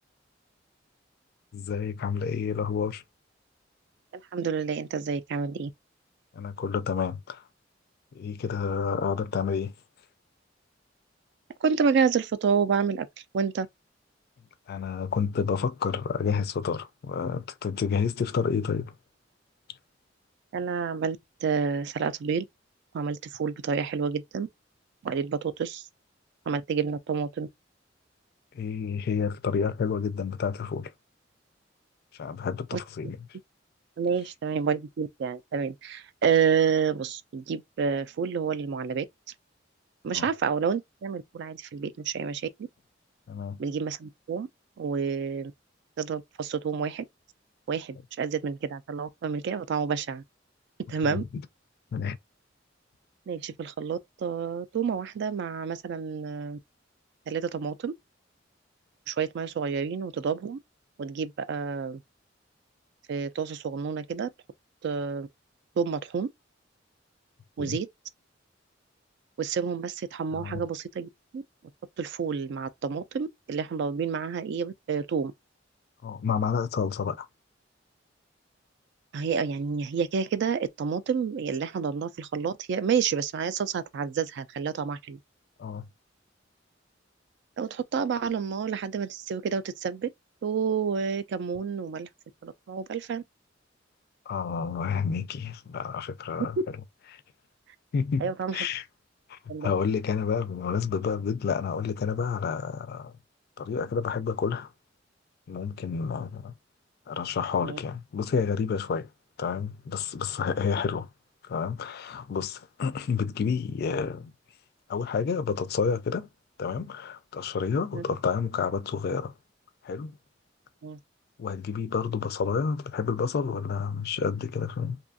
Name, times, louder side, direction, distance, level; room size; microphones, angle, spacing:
voice 1, 1.5-3.0 6.3-7.4 8.1-9.7 14.7-18.9 28.5-30.9 32.1-33.2 40.1-40.3 43.3-43.6 51.1-51.2 51.9-52.2 67.6-67.8 70.3-70.6 76.0-77.3 85.6-85.9 94.3-96.6 97.1-97.2 97.9-98.8 99.3-103.1 103.6-104.7 105.5-106.5 107.1-109.1 109.4-111.1 111.4-114.3 114.9-116.3 116.6-119.3 119.8-120.1 121.4-125.0, left 6 dB, 55° left, 0.3 m, -29 dB
voice 2, 4.1-5.7 11.6-13.1 13.3-13.7 20.5-22.4 22.9-24.5 25.0-25.9 26.5-27.5 32.7-32.8 34.0-39.1 40.0-42.7 43.6-44.5 44.8-45.5 46.0-47.0 47.7-50.2 50.8-51.2 53.3-56.6 57.3-57.9 59.1-60.6 61.0-62.0 63.1-64.3 64.8-65.3 65.8-66.3 67.6-67.9 69.4-71.4 72.0-75.3 79.1-85.2 87.6-90.1 90.4-92.1 92.4-93.2 98.2-98.7 99.5-99.7 107.6-107.8 117.9-118.0 120.8-121.0, right 6 dB, 65° right, 0.3 m, -29 dB
2.6 x 2.4 x 2.5 m
head